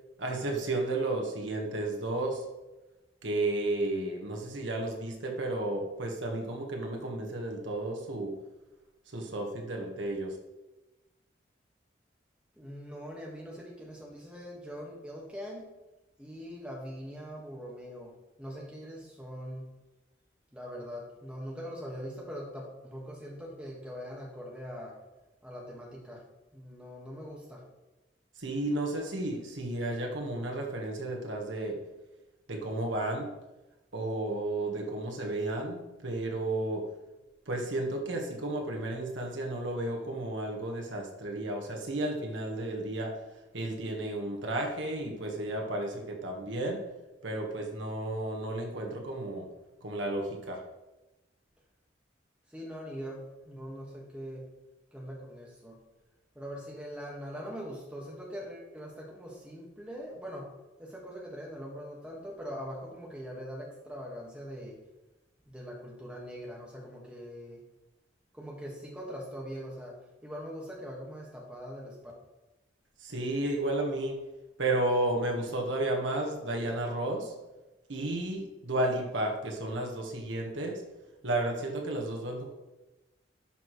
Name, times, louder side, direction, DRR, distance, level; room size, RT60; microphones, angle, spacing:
voice 1, 0.2-2.4 3.2-8.4 9.1-10.4 28.4-31.8 32.5-33.3 33.9-36.9 37.5-43.2 43.5-46.8 47.2-49.5 49.8-50.6 73.0-74.2 74.6-77.3 77.9-80.8 81.2-82.4, right 2 dB, 80° right, 1 dB, 1.5 m, -32 dB
voice 2, 12.6-15.6 16.2-18.1 18.4-19.7 20.5-24.9 25.4-26.2 26.5-27.6 52.5-54.5 54.9-55.8 56.4-60.5 60.8-64.8 65.5-67.6 68.3-72.0, equal, 5° right, -3 dB, 1.6 m, -42 dB
12.0 x 5.9 x 3.2 m, 1.1 s
head